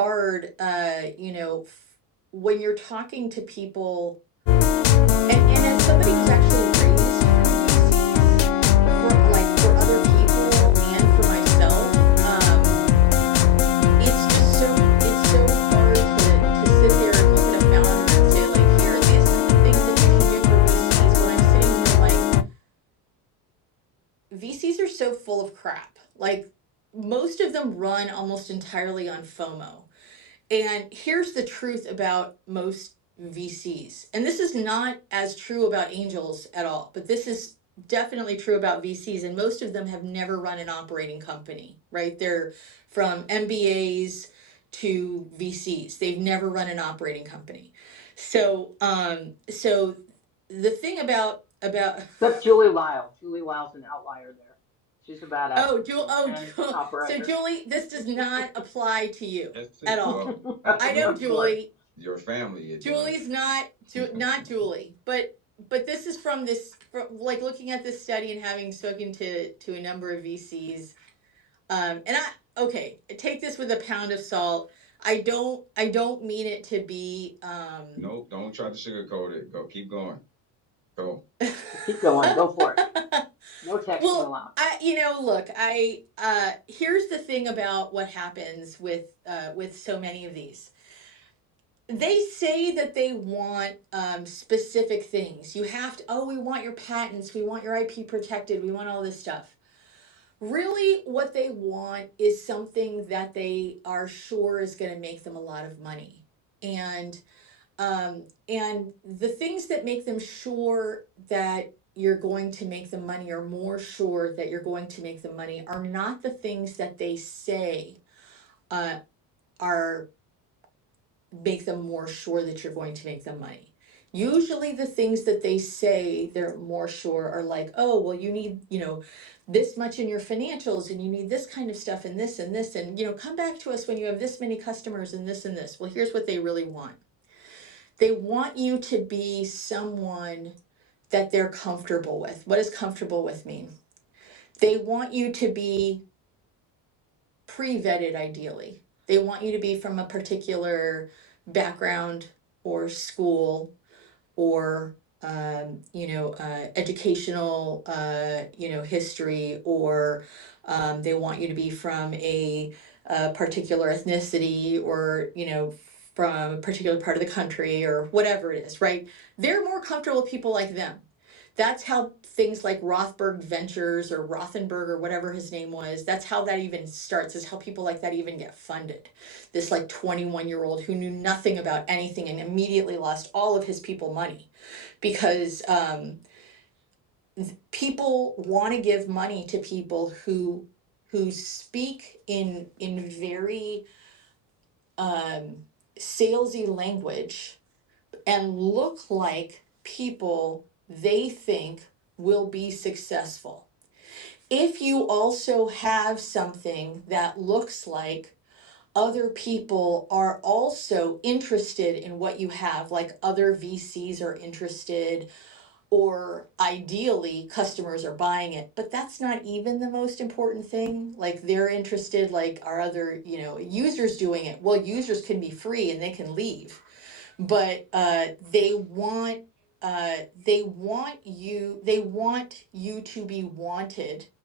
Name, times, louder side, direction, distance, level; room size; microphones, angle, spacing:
voice 1, 0.0-1.7 2.3-4.1 5.3-8.4 9.0-12.8 14.0-22.2 24.3-25.9 26.2-26.4 26.9-32.9 33.2-37.5 37.8-50.0 50.5-51.4 51.6-52.2 55.6-56.8 57.1-59.5 59.9-60.2 60.8-61.6 62.8-65.3 65.7-70.8 71.7-74.6 75.0-78.0 81.4-82.4 82.8-82.9 83.1-83.7 84.0-84.3 84.6-90.6 90.9-91.2 91.9-99.4 100.4-106.2 106.6-107.2 107.8-111.0 111.3-111.7 112.0-117.9 118.2-118.4 118.7-119.0 119.6-120.0 121.3-123.6 124.1-136.9 137.4-140.5 141.1-143.7 144.2-146.0 147.5-148.8 149.1-151.1 151.5-152.3 152.6-154.1 154.4-154.9 155.2-165.7 166.2-171.0 171.3-172.1 172.4-186.6 187.4-190.6 191.1-194.1 195.0-195.6 196.0-197.5 198.3-199.6 199.8-200.6 200.9-201.9 202.2-203.6 204.0-208.2 208.6-229.4 229.8-234.2, right 5 dB, 85° right, 1.0 m, -27 dB
sound 1, 4.5-22.4, left 11 dB, 70° left, 0.5 m, -17 dB
voice 2, 52.2-54.4 55.1-55.6 56.2-56.5 56.7-57.3 60.0-61.5 81.9-82.7 83.7-84.4, left 4 dB, 5° left, 0.3 m, -25 dB
voice 3, 59.5-60.4 60.6-61.5 62.0-63.1 64.0-64.1 78.0-80.2 81.0-81.2, right 3 dB, 40° right, 1.8 m, -34 dB
5.2 x 2.0 x 2.2 m
supercardioid pair, 80°, 50 cm